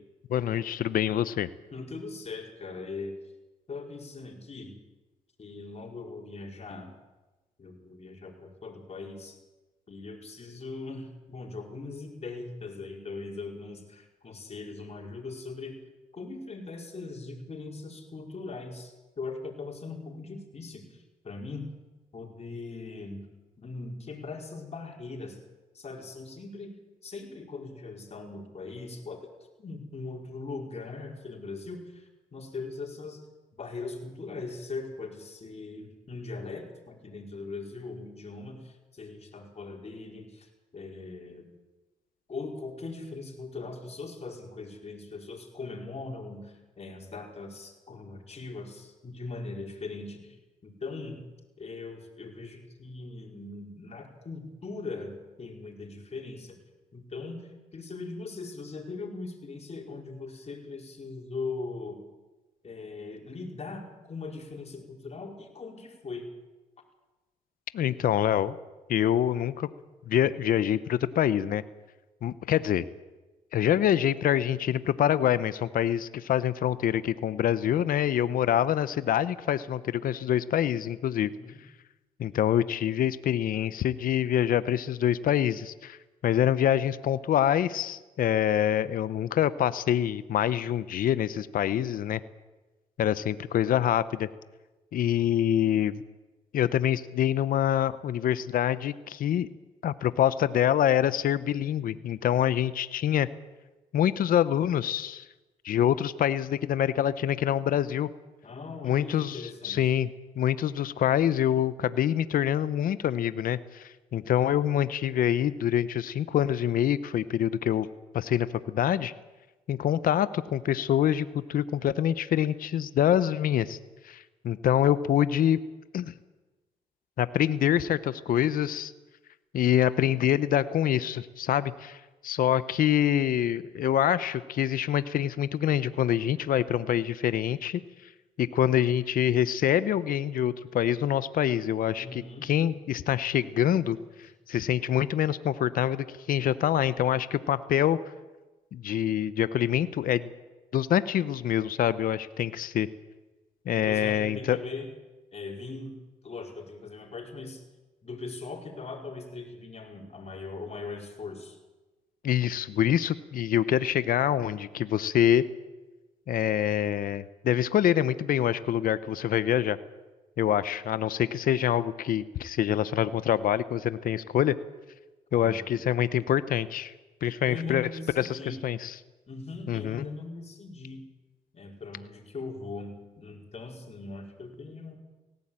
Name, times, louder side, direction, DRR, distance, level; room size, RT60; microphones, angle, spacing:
voice 1, 0.3-1.5 67.7-68.6 68.9-69.7 70.1-71.6 72.2-72.8 73.5-81.3 82.2-86.0 86.2-92.2 93.0-94.3 94.9-96.0 96.5-99.5 99.8-103.3 103.9-105.3 105.6-108.1 108.8-110.1 110.4-117.9 118.1-119.1 119.7-123.8 124.0-125.6 125.9-126.1 127.2-128.9 129.5-132.0 132.2-137.8 138.4-144.0 144.5-148.0 148.7-150.3 150.7-152.9 153.7-154.6 162.2-165.5 166.3-169.8 170.4-174.6 175.3-176.9 177.2-177.9 178.2-178.9 179.7-180.1, left 10 dB, 70° left, 15 dB, 0.8 m, -25 dB
voice 2, 1.7-3.2 3.7-4.7 5.4-6.9 7.6-9.4 9.9-15.8 16.1-21.7 22.1-23.2 23.6-25.4 25.7-26.7 27.0-29.2 29.6-33.2 33.5-41.4 42.3-50.4 50.6-51.2 51.6-56.6 56.9-62.0 62.6-66.3 81.2-81.6 108.4-109.8 142.0-142.5 153.7-154.9 155.3-155.9 156.2-157.6 158.0-161.6 175.3-175.7 177.5-178.6 179.3-181.0 181.5-185.0, left 3 dB, 45° left, 2 dB, 4.9 m, -40 dB
18.0 x 16.5 x 8.9 m, 1.1 s
cardioid pair, 65°, 15 cm